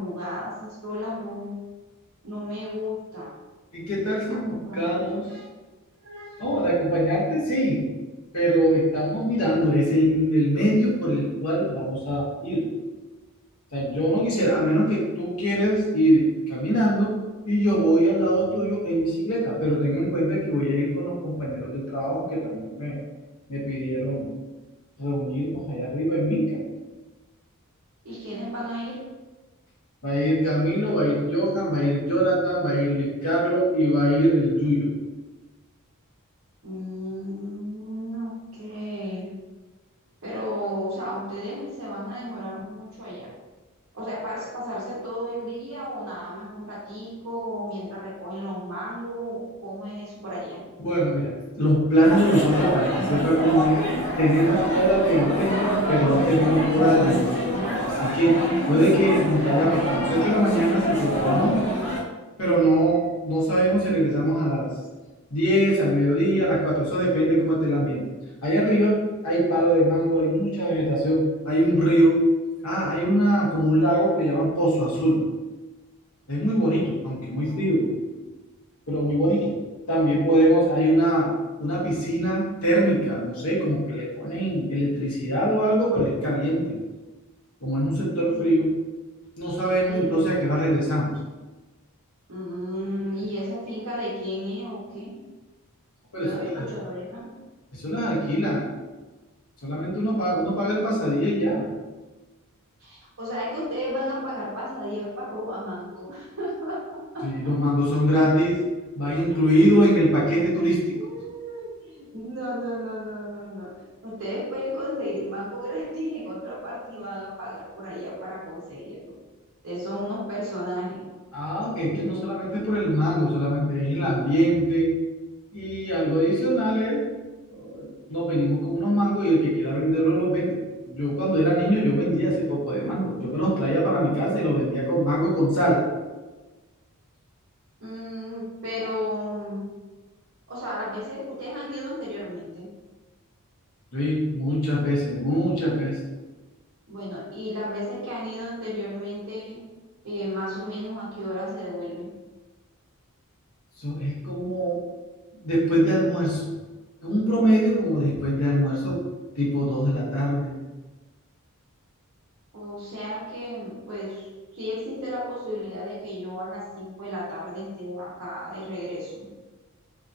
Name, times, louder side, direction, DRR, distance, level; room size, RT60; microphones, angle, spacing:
voice 1, 0.0-1.6 2.2-3.3 4.3-5.5 6.0-6.6 28.0-29.0 36.6-39.3 40.2-43.3 43.9-50.6 77.3-78.0 88.3-88.5 89.9-90.2 92.3-95.1 96.2-97.3 102.8-107.6 109.0-110.0 110.9-113.7 114.0-119.1 119.6-121.1 121.9-122.3 137.8-139.7 140.5-142.7 146.9-149.6 150.0-152.1 162.5-169.3, equal, 65° right, -8 dB, 0.8 m, -33 dB
voice 2, 3.7-5.2 6.4-7.8 8.3-12.7 13.7-17.2 17.4-23.0 23.5-24.3 25.0-26.6 30.0-34.9 50.8-53.8 54.2-57.3 57.8-61.6 62.4-64.7 65.3-68.1 68.4-72.2 72.6-75.2 76.3-77.8 78.9-79.6 79.9-81.3 81.6-86.8 87.6-88.7 89.4-91.1 96.1-96.7 97.7-98.6 99.6-101.7 107.2-108.6 108.9-110.9 121.3-125.0 125.5-127.1 127.6-130.6 130.8-135.8 143.9-146.0 153.8-154.8 155.4-156.5 157.0-159.0 159.4-160.5, equal, 70° left, -7 dB, 1.1 m, -23 dB
sound 1, 52.0-62.0, equal, 30° left, 0.6 m, -26 dB
2.8 x 2.5 x 2.5 m, 1.2 s
head